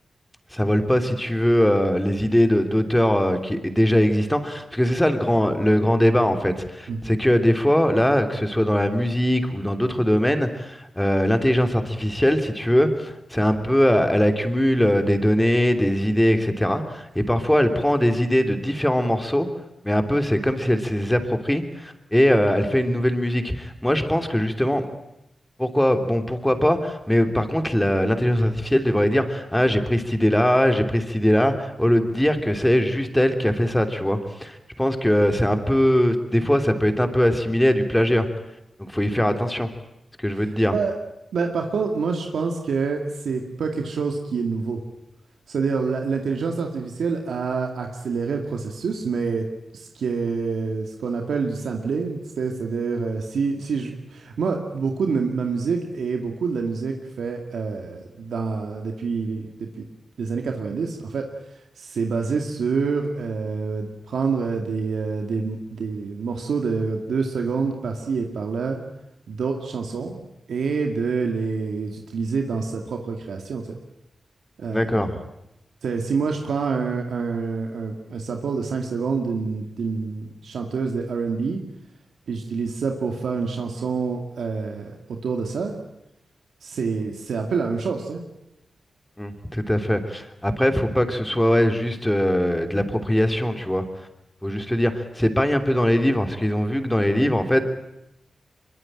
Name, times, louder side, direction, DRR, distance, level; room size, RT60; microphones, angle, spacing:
voice 1, 0.5-19.5 19.8-24.9 25.6-38.3 38.8-39.7 40.2-40.8 74.7-75.1 89.2-93.8 94.4-97.7, equal, 10° left, 6 dB, 3.1 m, -21 dB
voice 2, 41.3-44.8 45.5-49.5 49.7-59.9 60.2-61.3 61.8-68.8 69.3-70.1 70.5-73.6 74.6-75.1 75.8-81.6 82.3-85.8 86.6-88.2, right 5 dB, 90° right, 3 dB, 2.3 m, -27 dB
23.0 x 23.0 x 9.1 m, 0.86 s
cardioid pair, 70°, 0 cm